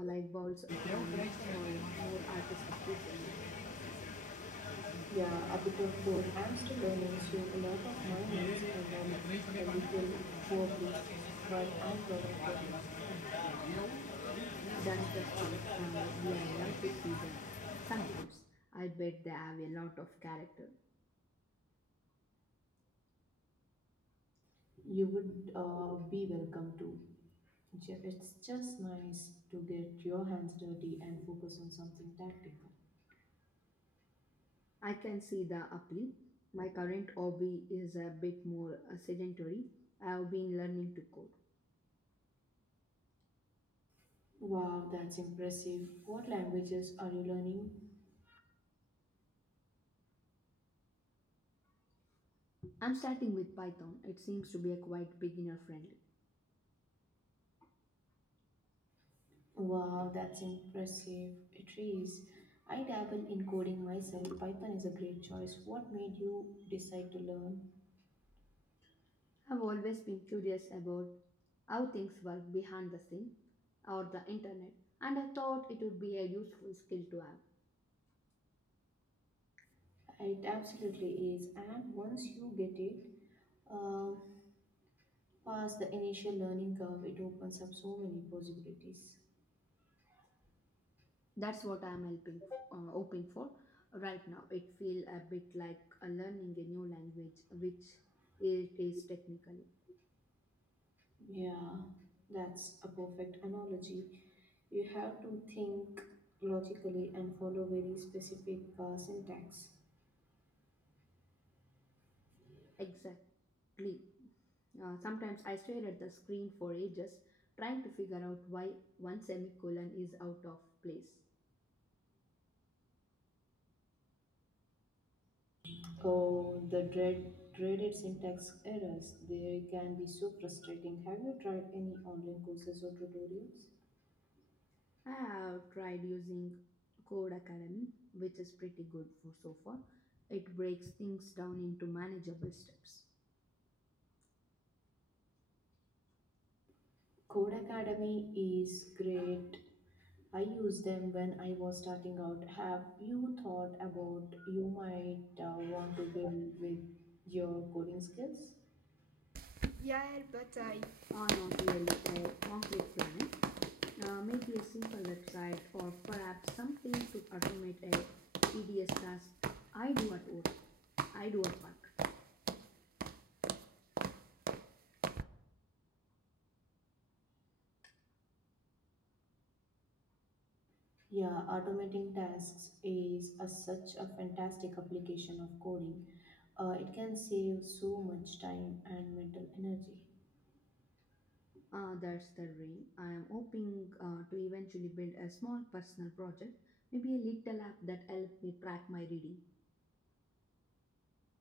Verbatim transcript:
light bulbs become uh, more artistic. Yeah, a bit of both. I'm still learning, so a lot of my nails are done a little wobbly, but I'm proud of progress. That's the spirit. Uh, yeah, I love to see them. Sometimes I bet they have a lot of character. You would uh, be welcome to. Ju- It's just nice to get your hands dirty and focus on something tactical. I can see the appeal. My current hobby is a bit more uh, sedentary. I have been learning to code. Wow, that's impressive. What languages are you learning? I'm starting with Python. It seems to be a quite beginner friendly. Wow, that's impressive. It is. I dabble in coding myself. Python is a great choice. What made you decide to learn? I've always been curious about how things work behind the scene or the internet, and I thought it would be a useful skill to have. It absolutely is. And once you get it uh, past the initial learning curve, it opens up so many possibilities. That's what I'm helping, uh, hoping for right now. It feels a bit like uh, learning a new language, which it is technically. Yeah, that's a perfect analogy. You have to think logically and follow very specific uh, syntax. Exactly. Uh, sometimes I stare at the screen for ages trying to figure out why one semicolon is out of place. Oh, the dread, dreaded syntax errors. They can be so frustrating. Have you tried any online courses or tutorials? I have tried using Code Academy, which is pretty good for so far. It breaks things down into manageable steps. Code Academy is great. I used them when I was starting out. Have you thought about you might uh, want to build with your coding skills? Yeah, but I Or not really a concrete plan. Uh, maybe a simple website or perhaps something to automate a tedious task I do at work. I do at work. Yeah, automating tasks is a, such a fantastic application of coding. Uh, it can save so much time and mental energy. Uh, that's the dream. I am hoping uh, to eventually build a small personal project, maybe a little app that helps me track my reading.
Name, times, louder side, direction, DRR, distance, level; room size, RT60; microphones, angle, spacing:
voice 1, 0.0-3.3 13.8-13.9 14.8-17.4 17.8-18.4 18.7-20.7 25.7-25.8 34.8-36.2 36.5-39.7 40.0-41.3 52.6-56.0 69.4-71.2 71.7-73.4 73.8-74.7 75.0-77.4 91.4-98.0 98.4-100.0 112.8-113.2 113.8-114.3 114.7-121.2 135.0-136.6 137.1-139.9 140.3-143.0 154.4-154.5 161.1-163.4 164.0-168.1 168.5-170.5 171.1-171.8 177.8-177.9 191.7-199.4, left 1 dB, 10° left, 4 dB, 0.8 m, -43 dB
sound 1, 0.7-18.2, left 3 dB, 35° left, 1.1 m, -42 dB
voice 2, 5.1-9.2 9.6-12.7 24.8-27.0 27.7-32.7 44.3-47.7 48.3-48.4 59.5-67.6 80.1-83.0 83.7-84.3 85.4-89.1 101.2-101.9 102.3-104.1 104.7-106.1 106.4-109.7 112.4-112.7 125.6-133.7 147.3-149.6 150.3-156.8 157.2-158.5 160.6-160.8 181.1-189.9, left 1 dB, 10° right, 2 dB, 3.4 m, -41 dB
sound 2, 159.3-167.6 167.9-168.1 168.3-168.6 168.9-169.1 169.4-169.6 170.0-170.1 170.4-170.6 171.0-171.1 171.4-171.6 172.0-172.2 172.5-172.6 173.0-173.2 173.4-173.6 174.0-174.2 174.5-174.6 175.0-175.2, right 5 dB, 40° right, 0.6 m, -39 dB
25.5 x 8.9 x 5.2 m, 0.78 s
head